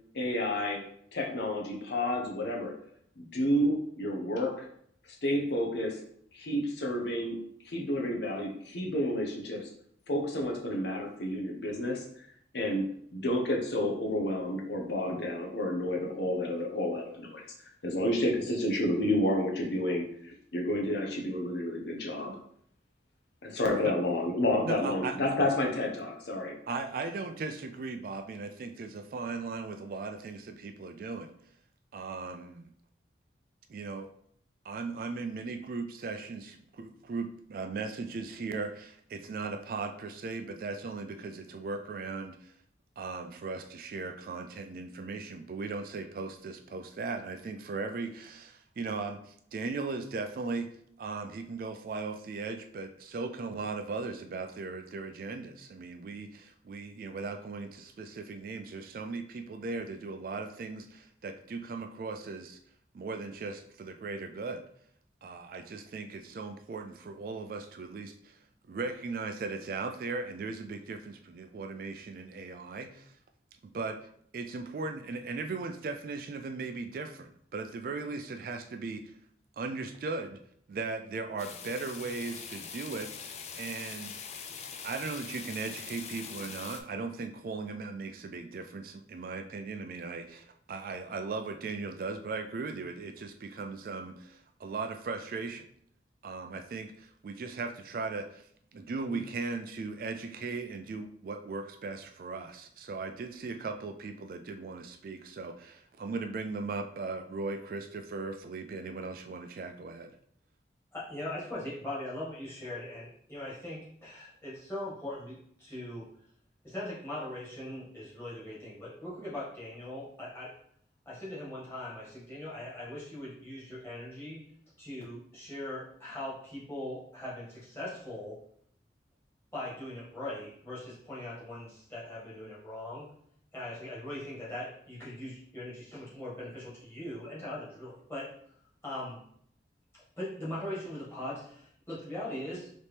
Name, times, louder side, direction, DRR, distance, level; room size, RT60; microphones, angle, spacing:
voice 1, 0.1-0.8 1.1-2.7 3.2-4.7 5.2-6.0 6.3-7.4 7.6-9.7 10.1-12.0 12.5-12.8 13.1-17.4 17.8-22.3 23.4-26.6, left 1 dB, 65° left, 1 dB, 0.7 m, -30 dB
voice 2, 24.6-25.3 26.7-31.3 31.9-32.7 33.7-34.1 34.6-42.5 43.0-50.7 51.0-62.6 62.9-64.6 65.2-68.4 68.7-73.1 73.6-74.0 74.3-79.1 79.6-80.4 80.7-83.1 83.6-84.2 84.8-95.7 96.2-98.5 98.7-110.2, right 4 dB, 50° right, 6 dB, 0.3 m, -38 dB
sound 1, 81.4-86.8, left 6 dB, 40° left, 0.3 m, -43 dB
voice 3, 110.9-116.1 116.6-120.5 121.0-124.4 124.8-128.4 129.5-133.1 133.5-138.3 138.8-139.2 139.9-142.7, left 1 dB, 15° left, -9 dB, 1.6 m, -40 dB
4.3 x 3.0 x 3.3 m, 0.66 s
head